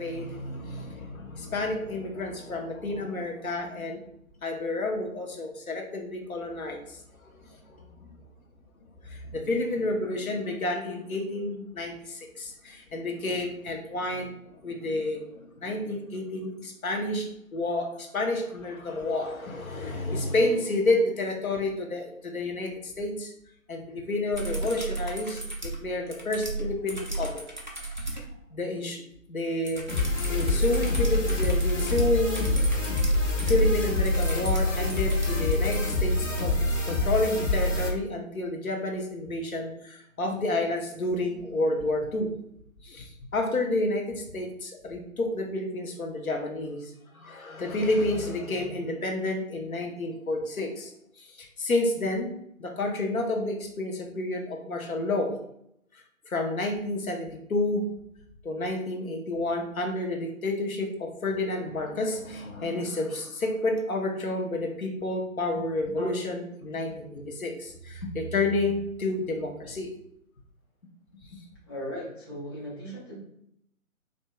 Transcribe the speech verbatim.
faith. Hispanic immigrants from Latin America and Iberia would also selectively colonize. The Philippine Revolution began in eighteen ninety-six and became entwined with the nineteen eighteen Spanish War, Spanish-American War. Spain ceded the territory to the, to the United States, and Filipino revolutionaries declared the First Philippine Republic. The, the ensuing, the ensuing Philippine-American War ended with the United States controlling the territory until the Japanese invasion of the islands during World War Two. After the United States retook the Philippines from the Japanese, the Philippines became independent in nineteen forty-six. Since then, the country notably experienced a period of martial law from nineteen seventy-two to nineteen eighty-one under the dictatorship of Ferdinand Marcos and his subsequent overthrow by the People Power Revolution in nineteen eighty-six, returning to democracy. All right. So, in addition to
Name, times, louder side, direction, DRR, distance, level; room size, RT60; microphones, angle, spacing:
voice 1, 0.0-4.0 4.4-7.0 7.7-7.8 9.1-14.3 14.6-23.3 23.7-27.4 28.5-29.0 29.3-29.9 30.3-32.4 33.5-36.5 36.9-42.4 42.8-46.8 47.1-50.9 51.2-52.3 52.6-55.3 56.3-57.9 58.4-69.9 71.3-71.4, left 2 dB, 75° left, 3 dB, 0.9 m, -30 dB
Keyboard Typing, 24.3-28.3 29.6-35.9 37.6-37.7, right 2 dB, 35° right, 0.4 m, -34 dB
sound 1, 29.9-37.9, left 2 dB, 55° left, 1.5 m, -26 dB
voice 2, 71.7-73.2, equal, 15° left, -8 dB, 0.6 m, -37 dB
4.4 x 2.7 x 2.3 m, 0.75 s
figure-of-eight pair, 150°, 42 cm